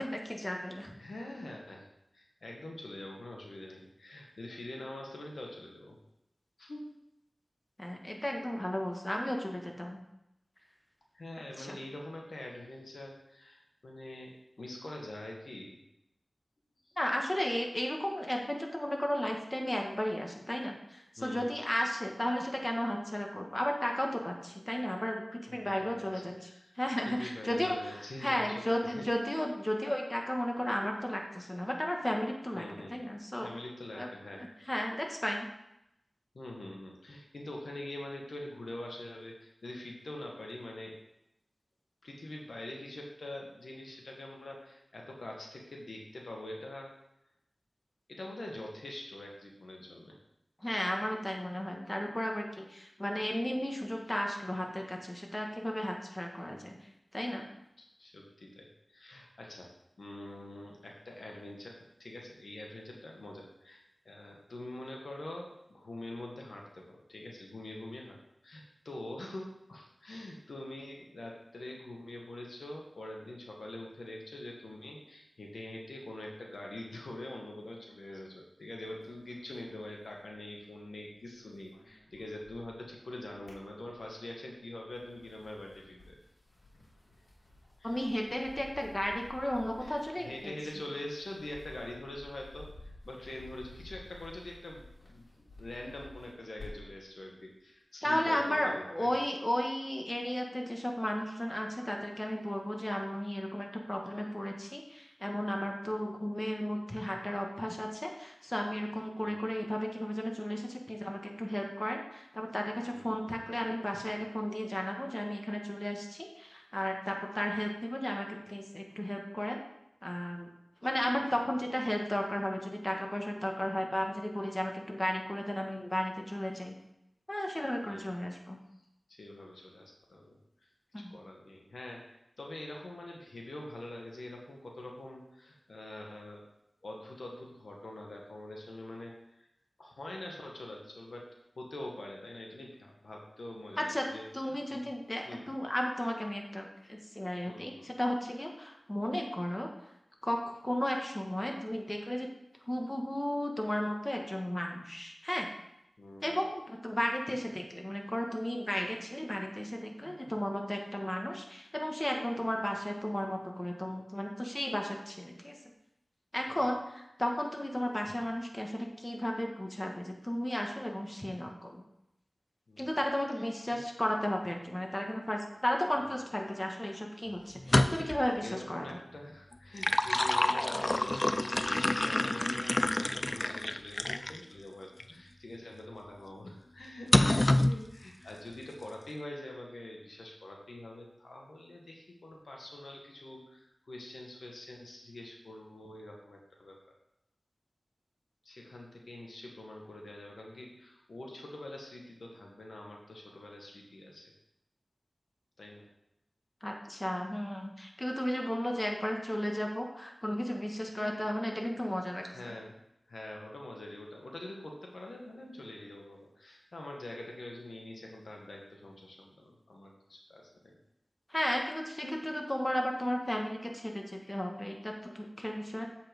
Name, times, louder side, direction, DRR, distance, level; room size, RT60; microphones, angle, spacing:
voice 1, 0.0-0.9 7.8-10.0 11.6-11.8 17.0-26.5 26.8-27.7 28.2-33.5 33.9-34.1 34.3-35.5 50.6-56.7 57.1-57.5 87.8-90.5 98.0-119.6 120.0-120.5 120.8-126.7 127.3-128.6 130.9-131.1 143.8-144.1 144.3-149.7 150.2-152.3 152.7-155.5 156.2-165.6 166.3-171.8 172.8-179.0 206.6-212.5 221.3-225.9, left 1 dB, 25° left, 2 dB, 1.5 m, -34 dB
voice 2, 1.0-1.9 2.1-6.0 6.6-6.8 11.1-15.8 16.9-17.0 21.2-21.9 25.5-26.7 27.0-29.1 32.5-33.0 33.4-34.8 36.3-41.0 42.0-46.9 48.1-50.1 56.4-56.7 57.8-59.7 60.0-61.7 62.0-68.2 68.4-86.2 87.8-88.0 89.8-99.1 109.2-109.4 112.9-113.3 121.3-121.4 127.8-128.1 129.1-130.4 131.0-136.4 136.8-139.5 139.8-141.2 141.6-144.9 145.2-145.5 147.5-147.9 156.0-156.4 160.0-160.4 166.5-166.6 172.7-172.9 173.7-173.8 176.0-176.2 177.7-187.1 187.5-196.8 198.4-204.3 205.6-205.9 210.9-211.3 212.3-212.7 213.1-220.8 222.0-222.2, left 1 dB, 90° left, 0 dB, 1.4 m, -45 dB
sound 1, 78.8-81.0 81.3-82.9 83.2-84.3 84.8-97.0, left 2 dB, 65° left, 3.2 m, -54 dB
sound 2, 177.6-178.3 179.5-184.4 185.0-185.1 187.1-187.8, left 1 dB, 40° left, 0.4 m, -27 dB
7.7 x 5.7 x 5.1 m, 0.83 s
wide cardioid pair, 45°, 0 cm